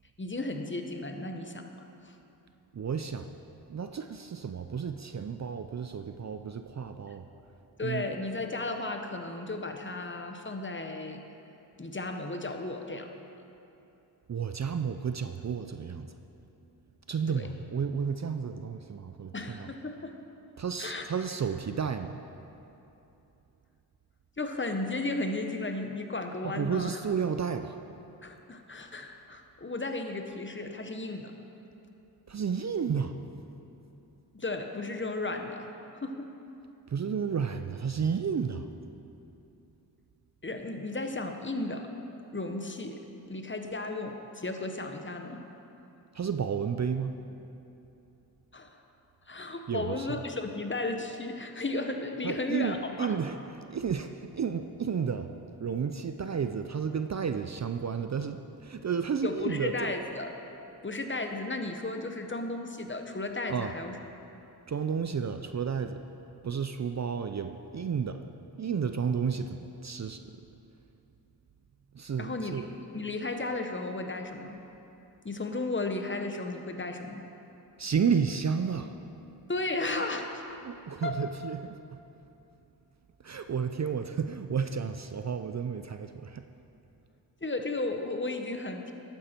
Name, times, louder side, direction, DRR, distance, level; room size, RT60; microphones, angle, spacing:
voice 1, 0.2-2.2 7.8-11.3 11.8-13.1 17.3-17.5 19.3-20.2 20.8-21.1 24.4-27.0 28.2-31.3 34.3-35.7 36.0-36.3 40.4-41.9 42.3-43.0 43.3-45.4 48.5-48.8 49.3-53.2 59.2-60.3 60.8-64.0 72.2-74.6 75.2-77.3 79.5-80.6 81.0-81.1 87.4-88.9, left 2 dB, 25° left, 5 dB, 1.0 m, -34 dB
voice 2, 2.7-3.3 3.7-7.3 7.8-8.1 14.3-16.1 17.1-19.7 20.6-22.2 26.4-27.8 32.3-33.2 36.9-38.7 46.1-47.2 49.7-50.1 52.2-53.4 53.7-55.3 55.6-59.9 63.5-63.7 64.7-66.0 66.4-68.2 68.6-70.2 71.9-72.6 77.8-78.9 80.6-82.0 83.2-86.4, right 6 dB, 40° right, 8 dB, 0.5 m, -32 dB
11.5 x 9.2 x 4.4 m, 2.9 s
cardioid pair, 45°, 42 cm